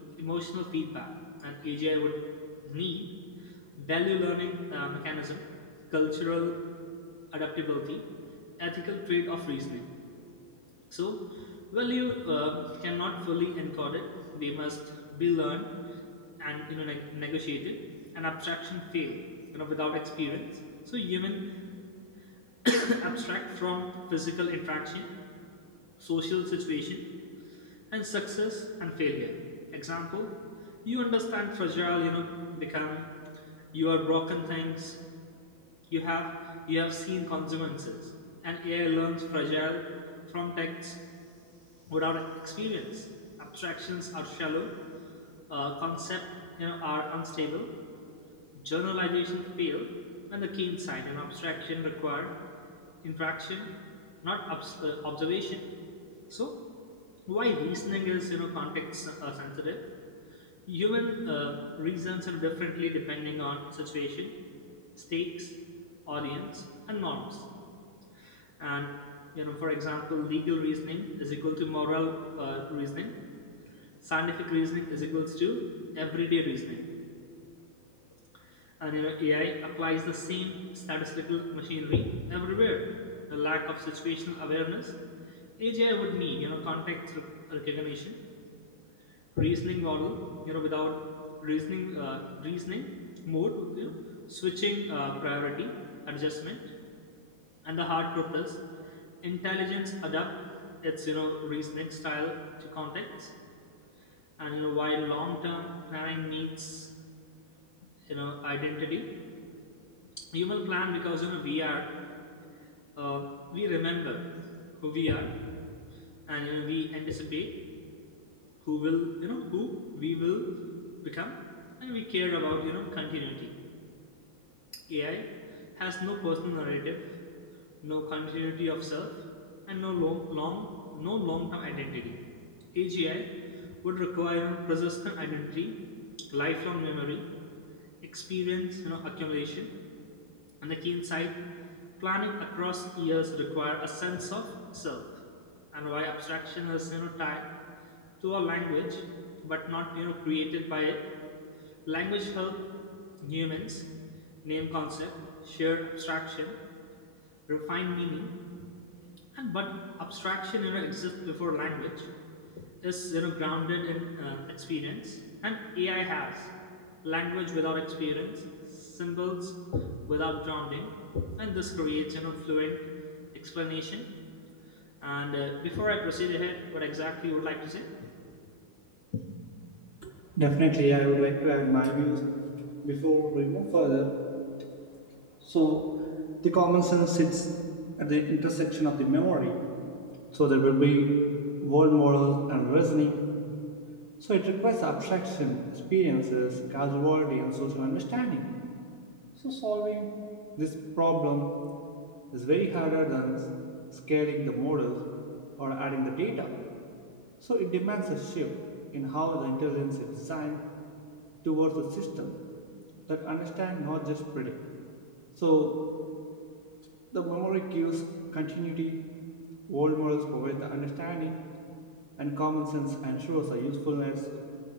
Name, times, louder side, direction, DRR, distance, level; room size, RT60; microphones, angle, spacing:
voice 1, 0.2-1.1 1.4-2.1 2.6-3.1 3.4-5.4 5.9-6.6 7.3-8.0 8.6-9.8 10.9-14.1 14.3-16.0 16.4-17.8 18.1-19.2 19.5-20.5 20.9-21.6 22.6-25.1 26.0-27.0 27.5-29.4 29.7-30.3 30.9-33.0 33.7-35.0 35.9-38.1 38.4-39.8 40.3-41.0 41.9-43.1 43.4-44.7 45.5-46.3 46.6-47.7 48.5-49.9 50.3-52.3 53.0-53.7 54.2-55.7 56.3-56.5 57.3-59.8 60.3-64.3 65.1-65.5 66.1-67.4 68.1-68.9 69.3-73.1 73.8-75.6 75.9-76.8 78.4-82.9 83.3-84.9 85.3-88.1 89.3-90.2 90.4-91.0 91.4-92.9 93.3-93.9 94.3-95.7 96.1-96.6 97.6-98.6 98.9-99.0 99.2-100.3 100.8-102.3 102.6-103.3 104.4-106.9 108.1-109.1 110.2-111.9 113.0-114.2 114.8-115.3 116.3-117.5 118.7-120.5 121.0-121.3 121.8-123.5 124.7-125.3 125.5-127.0 127.8-129.1 129.7-132.1 132.7-133.3 133.5-135.7 136.3-137.2 138.1-139.7 140.6-141.4 142.0-145.1 145.7-147.5 148.2-149.0 149.4-151.0 151.9-152.6 153.2-153.8 154.4-155.1 155.4-156.5 157.5-158.3 159.3-162.1 162.6-166.5 167.0-168.4 168.7-172.8 173.4-174.0 175.0-178.1 179.1-179.2, left 3 dB, 55° left, 2 dB, 0.8 m, -32 dB
voice 2, 180.0-182.2 182.8-184.1 185.4-186.1 186.4-187.5 188.0-189.6 190.3-191.1 191.6-193.2 194.2-198.5 199.4-200.1 200.6-201.5 202.3-203.5 203.9-205.0 205.6-206.5 207.4-208.5 208.9-210.6 211.4-212.4 213.1-214.6 215.4-215.8 217.1-218.0 218.3-219.0 219.7-221.4 222.2-224.3, right 1 dB, 50° right, 1 dB, 0.7 m, -27 dB
24.5 x 9.0 x 4.9 m, 2.4 s
omnidirectional pair, 2.2 m